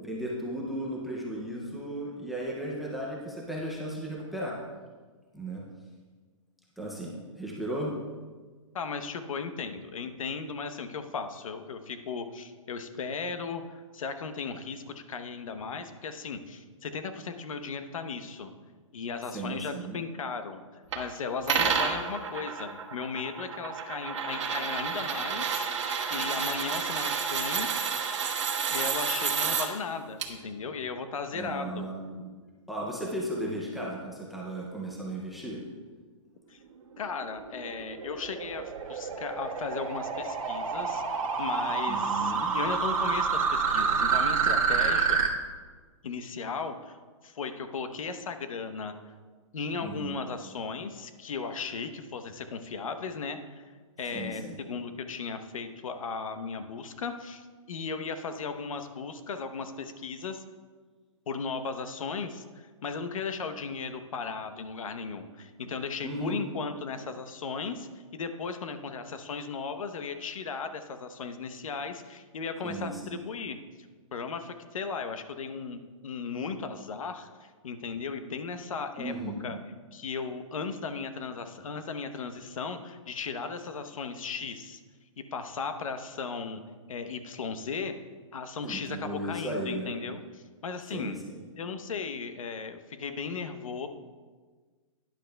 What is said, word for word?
vender tudo no prejuízo, e aí a grande verdade é que você perde a chance de recuperar, né? Então assim, respirou? Tá, mas tipo, eu entendo, eu entendo, mas assim, o que eu faço? Eu, eu fico, eu espero, será que eu não tenho um risco de cair ainda mais? Porque assim, setenta por cento do meu dinheiro está nisso, e as ações sim, já sim. despencaram, mas elas ainda caem alguma coisa. Meu medo é que elas caiam, caiam ainda mais, e amanhã, semana que vem, e elas chegam e não valem nada, entendeu? E aí eu vou estar zerado. Ah, ó, você fez seu dever de casa quando você estava começando a investir? Cara, é, eu cheguei a, buscar, a fazer algumas pesquisas, mas eu ainda estou no começo das pesquisas. Então a minha estratégia inicial foi que eu coloquei essa grana em algumas ações que eu achei que fossem ser confiáveis, né? É, sim, sim. Segundo o que eu tinha feito a minha busca, e eu ia fazer algumas buscas, algumas pesquisas por novas ações, mas eu não queria deixar o dinheiro parado em lugar nenhum. Então eu deixei por enquanto nessas ações, e depois, quando eu encontrasse ações novas, eu ia tirar dessas ações iniciais e eu ia começar Nossa. a distribuir. O problema foi que, sei lá, eu acho que eu dei um, um muito azar, entendeu? E bem nessa época que eu, antes da minha transação, antes da minha transição, de tirar dessas ações X e passar para a ação é, Y Z, a ação X acabou caindo, entendeu? Mas assim, sim, sim. eu não sei, é, eu fiquei bem nervoso,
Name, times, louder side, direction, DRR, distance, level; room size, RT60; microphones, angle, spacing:
voice 1, 0.0-4.5 5.3-5.6 6.8-7.9 19.3-20.0 31.3-32.3 32.7-35.6 41.9-42.5 49.8-50.2 54.1-54.6 66.0-66.4 72.6-73.2 79.0-79.6 88.6-89.9 90.9-91.4, right 1 dB, ahead, -4 dB, 0.4 m, -35 dB
voice 2, 8.7-18.5 18.9-27.7 28.7-31.9 36.5-36.6 37.0-38.6 38.9-45.2 46.0-47.0 47.2-48.9 49.5-53.6 54.0-60.4 61.3-73.6 74.1-79.1 79.4-79.6 79.9-84.8 85.3-86.6 86.9-87.9 88.3-91.2 91.5-93.9, left 5 dB, 80° left, 8 dB, 0.9 m, -36 dB
sound 1, 20.9-21.0 21.5-29.7 30.2-30.3, right 6 dB, 65° right, 1.3 m, -30 dB
sound 2, 37.2-45.3, right 5 dB, 85° right, 1.4 m, -28 dB
11.5 x 10.5 x 2.3 m, 1.4 s
hypercardioid pair, 175°, 17 cm